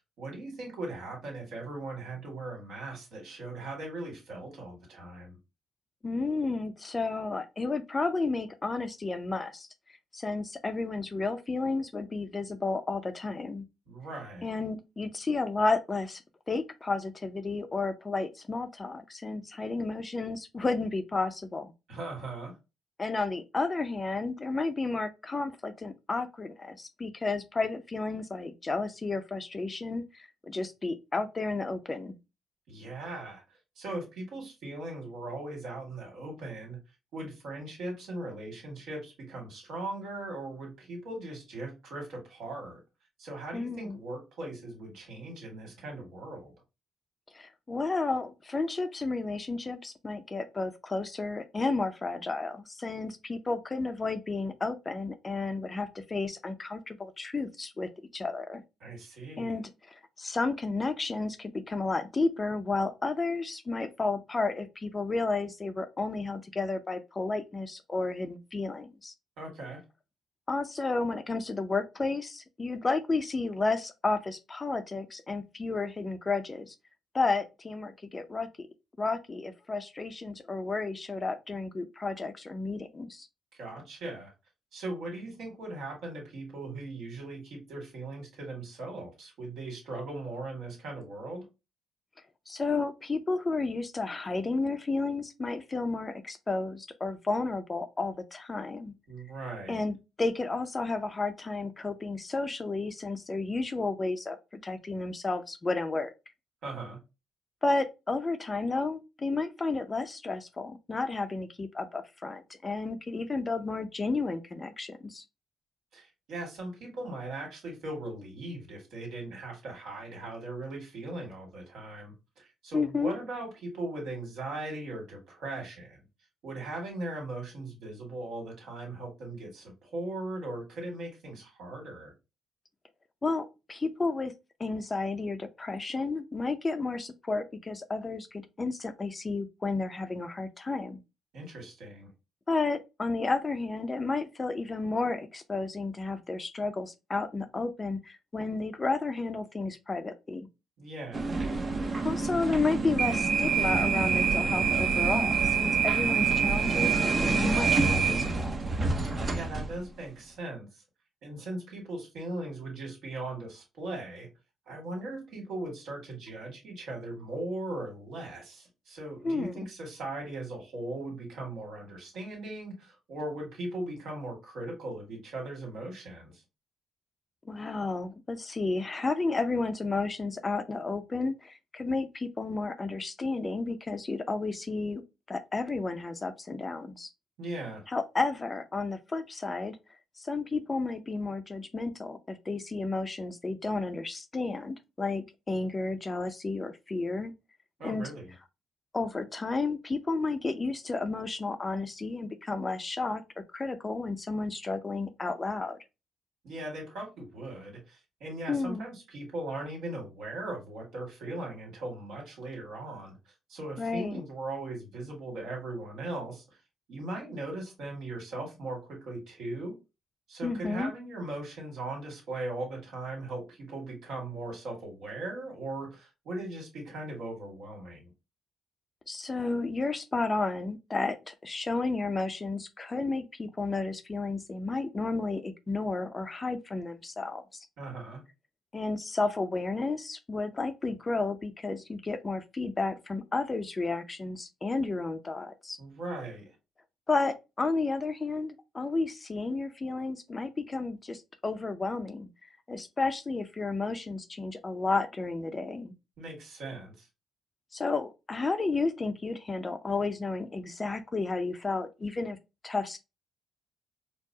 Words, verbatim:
What do you think would happen if everyone had to wear a mask that showed how they really felt all the time? Mm, so it would probably make honesty a must, since everyone's real feelings would be visible all the time. Right. And you'd see a lot less fake positivity or polite small talk, since hiding emotions wouldn't be possible. Uh-huh. And on the other hand, there might be more conflict and awkwardness because private feelings like jealousy or frustration would just be out there in the open. Yeah. So if people's feelings were always out in the open, would friendships and relationships become stronger or would people just drift drift apart? So how do you think Mm. workplaces would change in this kind of world? Well, friendships and relationships might get both closer and more fragile since people couldn't avoid being open and would have to face uncomfortable truths with each other. I see. And some connections could become a lot deeper, while others might fall apart if people realized they were only held together by politeness or hidden feelings. Okay. Also, when it comes to the workplace, you'd likely see less office politics and fewer hidden grudges, but teamwork could get rocky, rocky if frustrations or worries showed up during group projects or meetings. Gotcha. So, what do you think would happen to people who usually keep their feelings to themselves? Would they struggle more in this kind of world? So, people who are used to hiding their feelings might feel more exposed or vulnerable all the time. Right. And they could also have a hard time coping socially since their usual ways of protecting themselves wouldn't work. Uh huh. But over time, though, they might find it less stressful not having to keep up a front and could even build more genuine connections. Yeah, some people might actually feel relieved if they didn't have to hide how they're really feeling all the time. So, what Hmm. about people with anxiety or depression? Would having their emotions visible all the time help them get support, or could it make things harder? Well, people with anxiety or depression might get more support because others could instantly see when they're having a hard time. Interesting. But on the other hand, it might feel even more exposing to have their struggles out in the open when they'd rather handle things privately. Yeah. Also, there might be less stigma around mental health overall, since everyone's challenges are much more visible. Yeah, that does make sense. And since people's feelings would just be on display, I wonder if people would start to judge each other more or less. So, do you Hmm. think society as a whole would become more understanding, or would people become more critical of each other's emotions? Wow. Let's see. Having everyone's emotions out in the open could make people more understanding because you'd always see that everyone has ups and downs. Yeah, However, on the flip side, some people might be more judgmental if they see emotions they don't understand, like anger, jealousy, or fear. oh, And really? over time, people might get used to emotional honesty and become less shocked or critical when someone's struggling out loud. Yeah, they probably would. And yeah, Hmm, sometimes people aren't even aware of what they're feeling until much later on. So if right. feelings were always visible to everyone else, you might notice them yourself more quickly too. So could Mm-hmm. having your emotions on display all the time help people become more self-aware, or would it just be kind of overwhelming? So you're spot on that showing your emotions could make people notice feelings they might normally ignore or hide from themselves. Uh-huh. And self-awareness would likely grow because you'd get more feedback from others' reactions and your own thoughts. Right. But on the other hand, always seeing your feelings might become just overwhelming, especially if your emotions change a lot during the day. Makes sense. So, how do you think you'd handle always knowing exactly how you felt, even if tough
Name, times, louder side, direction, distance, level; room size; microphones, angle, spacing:
voice 1, 0.2-5.4 13.9-14.5 21.9-22.5 32.7-33.4 33.8-36.8 37.1-42.8 43.2-46.5 58.8-59.5 69.4-69.8 83.6-84.3 84.7-91.4 99.1-99.8 106.6-107.0 115.9-126.0 126.4-132.1 141.3-142.1 150.8-151.3 159.0-160.7 161.2-164.3 164.7-176.3 187.4-187.8 197.8-198.3 206.4-213.2 213.5-216.4 216.9-219.7 220.3-228.1 237.8-238.2 245.8-246.5 256.2-257.1, right 2 dB, 75° right, 1.8 m, -39 dB
voice 2, 6.0-9.7 10.1-13.6 14.4-21.7 23.0-32.2 43.5-44.0 47.3-58.6 59.4-69.1 70.5-76.7 77.1-78.7 79.0-83.3 92.5-98.9 99.7-104.4 104.6-106.1 107.6-115.2 122.7-123.2 133.2-134.3 134.6-141.0 142.5-150.5 152.0-158.6 169.2-169.6 177.5-185.0 185.3-187.1 187.9-189.8 190.2-197.3 197.8-198.1 198.9-203.2 203.5-205.8 208.5-208.8 213.8-214.2 220.4-220.9 229.1-237.7 238.7-245.8 247.1-252.3 252.7-255.9 257.7-262.4 262.6-263.0, left 3 dB, 25° left, 0.5 m, -32 dB
sound 1, 151.1-159.7, right 5 dB, 35° right, 0.6 m, -26 dB
4.5 x 2.0 x 2.7 m
cardioid pair, 90°, 0 cm